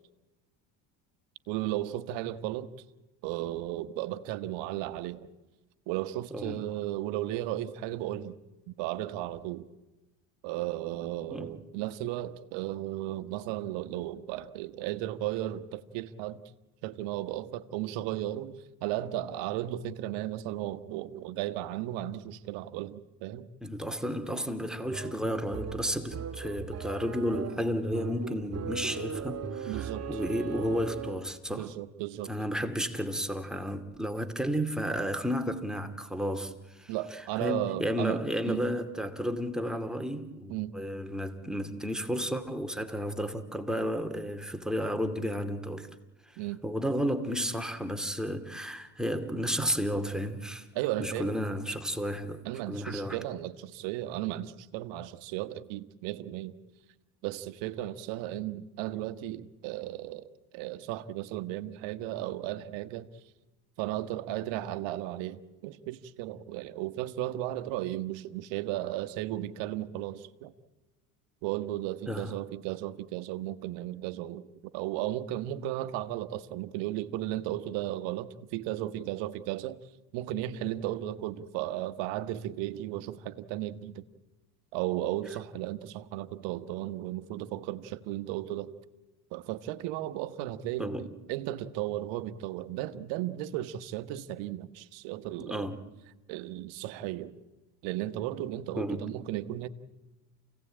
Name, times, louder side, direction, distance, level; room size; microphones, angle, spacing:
voice 1, 1.5-2.7 3.2-5.3 5.9-8.4 8.7-9.7 10.4-16.4 16.8-23.5 29.6-30.1 31.5-32.3 36.9-38.6 40.5-40.7 46.4-46.6 50.7-51.3 52.4-56.6 57.2-63.1 63.8-70.5 71.4-79.8 80.1-84.0 84.7-88.7 89.3-95.7 96.3-97.3 97.8-99.7, right 14 dB, 70° right, 1.4 m, -35 dB
voice 2, 23.6-31.7 32.3-45.9 46.3-50.7 51.0-53.2 72.1-72.4 90.8-91.1 95.4-95.8 98.8-99.1, equal, ahead, 2.4 m, -32 dB
sound 1, 24.9-31.4, right 6 dB, 35° right, 1.9 m, -39 dB
28.5 x 17.0 x 8.8 m
hypercardioid pair, 80°, 45 cm